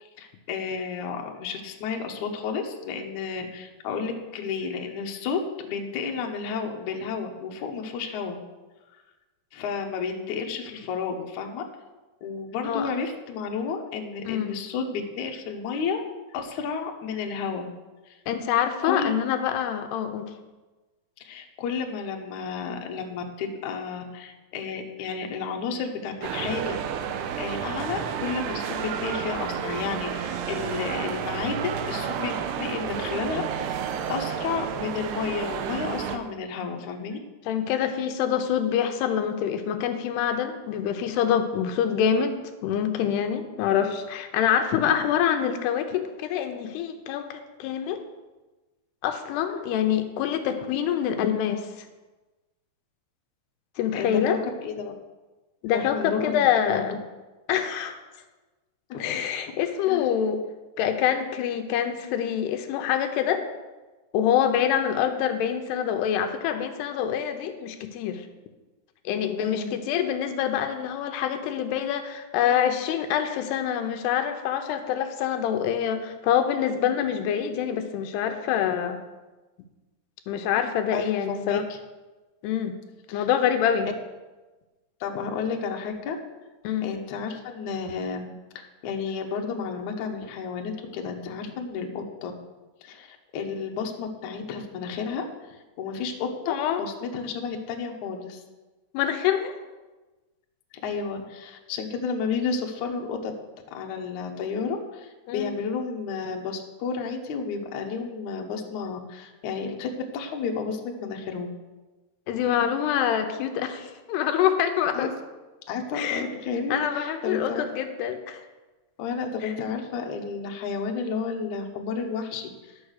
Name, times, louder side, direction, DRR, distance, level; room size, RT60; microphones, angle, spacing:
voice 1, 0.0-8.4 9.5-11.6 12.2-16.0 16.3-17.7 18.1-18.2 18.8-19.1 21.2-26.8 27.4-33.7 34.1-37.2 53.9-54.9 55.7-57.0 58.9-59.2 59.9-60.1 69.4-69.7 80.9-81.8 83.1-83.3 85.0-86.2 86.8-92.3 92.8-98.4 100.7-103.3 103.7-111.5 114.9-115.1 115.7-117.6 119.0-122.8, left 5 dB, 65° left, 2 dB, 2.0 m, -32 dB
voice 2, 18.3-20.3 37.5-48.0 49.0-51.7 53.8-54.4 55.6-56.9 57.5-58.0 59.0-60.4 60.8-63.4 64.1-68.3 69.1-79.0 80.3-81.6 82.4-82.8 83.1-83.9 86.6-86.9 96.5-96.8 98.9-99.6 105.3-105.5 112.3-115.1 115.9-116.2 116.7-118.4, left 9 dB, 85° left, 6 dB, 2.9 m, -26 dB
sound 1, 26.2-36.2, right 8 dB, 85° right, 2.9 m, -31 dB
11.5 x 6.4 x 6.5 m, 1.2 s
omnidirectional pair, 4.7 m